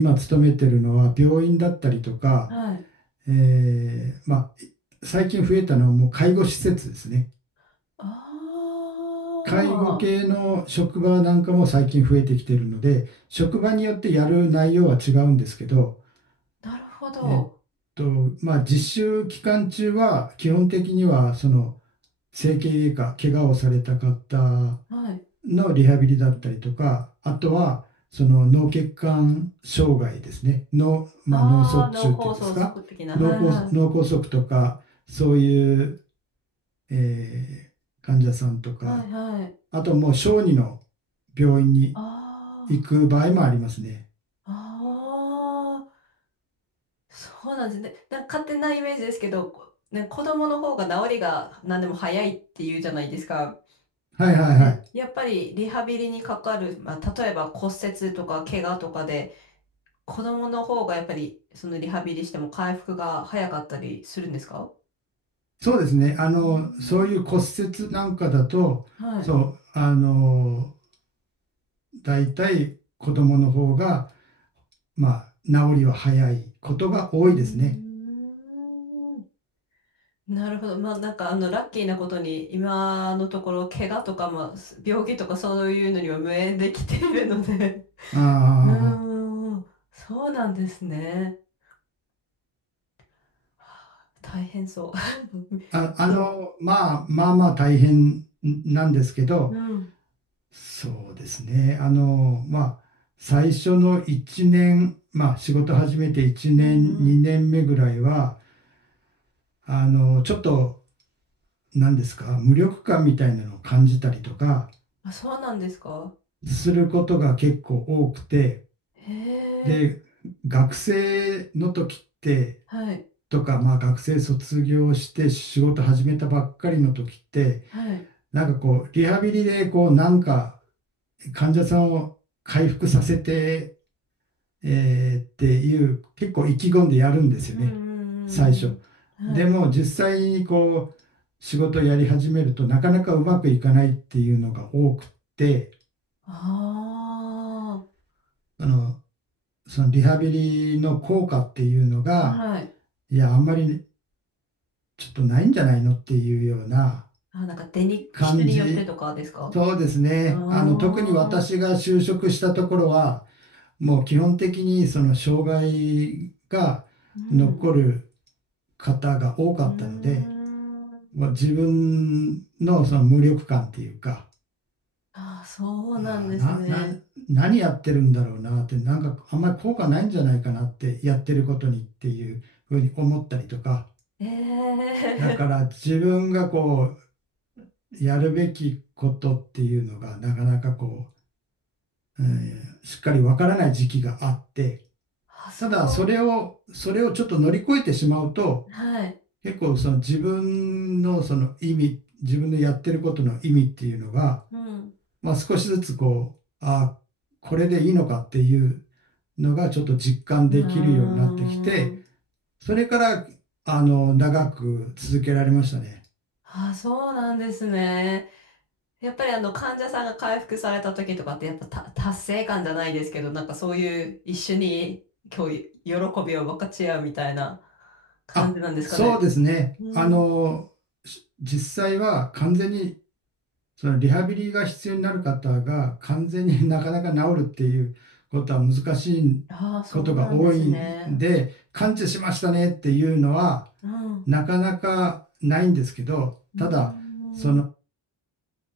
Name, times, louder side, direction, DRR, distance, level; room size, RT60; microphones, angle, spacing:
voice 1, 0.0-2.5 3.3-4.4 5.0-7.2 9.4-13.0 13.3-15.9 17.2-17.4 18.0-21.7 22.3-24.7 25.4-27.8 28.1-31.0 31.3-32.7 33.1-34.7 35.1-35.9 36.9-37.6 38.1-39.0 39.7-40.7 41.4-41.9 42.7-44.0 54.2-54.7 65.6-68.8 69.2-70.7 72.0-72.7 73.0-74.0 75.0-75.2 75.4-77.7 88.1-88.9 95.7-98.2 98.4-99.5 100.6-102.7 103.2-108.3 109.7-110.7 111.7-114.6 116.4-118.5 119.6-119.9 120.5-121.9 122.2-122.5 123.3-127.0 127.3-127.6 128.3-130.5 131.3-132.0 132.5-133.6 134.6-135.9 136.2-137.7 138.3-138.7 139.3-140.8 141.4-144.9 145.4-145.6 148.6-148.9 149.7-152.3 153.1-153.8 155.0-157.0 158.2-158.8 159.5-163.2 163.8-166.8 167.3-168.0 168.8-170.2 171.1-174.2 176.0-176.9 177.3-182.4 182.7-183.8 185.2-186.9 187.6-187.7 187.9-188.7 189.0-191.0 192.2-194.7 195.6-196.5 196.7-198.6 199.4-201.9 202.2-204.4 205.2-206.3 206.6-206.9 207.4-208.7 209.4-211.9 212.6-213.2 213.7-215.9 228.3-228.4 228.9-229.7 229.9-230.6 231.1-232.9 233.8-237.9 238.3-239.4 239.9-241.4 241.7-243.6 244.3-245.1 245.4-246.3 246.6-246.9 247.4-247.6, right 2 dB, 20° right, -1 dB, 0.8 m, -20 dB
voice 2, 2.5-2.8 8.0-10.0 16.6-17.4 24.9-25.2 31.3-32.6 33.0-33.7 38.8-39.5 41.9-42.8 44.5-45.8 47.1-49.7 49.9-53.5 54.6-59.2 60.1-61.3 61.6-64.7 66.4-67.2 69.0-69.3 76.8-79.2 80.3-88.3 88.6-89.6 89.9-91.3 93.6-93.9 94.2-95.7 96.1-96.2 99.5-99.9 106.6-107.2 115.0-116.1 119.0-119.8 122.7-123.0 127.7-128.0 137.5-138.8 139.2-139.5 146.3-147.8 152.2-152.7 157.3-159.5 160.3-161.4 167.1-167.6 169.6-171.1 175.1-177.0 184.2-185.4 195.3-196.2 198.7-199.1 204.5-204.9 210.5-212.0 216.5-218.2 219.0-225.0 225.3-225.6 225.8-227.5 228.3-229.1 229.8-230.2 239.5-241.2 243.8-244.2 246.5-247.6, left 3 dB, 70° left, 3 dB, 1.0 m, -27 dB
2.7 x 2.1 x 2.6 m, 0.30 s
wide cardioid pair, 130°, 48 cm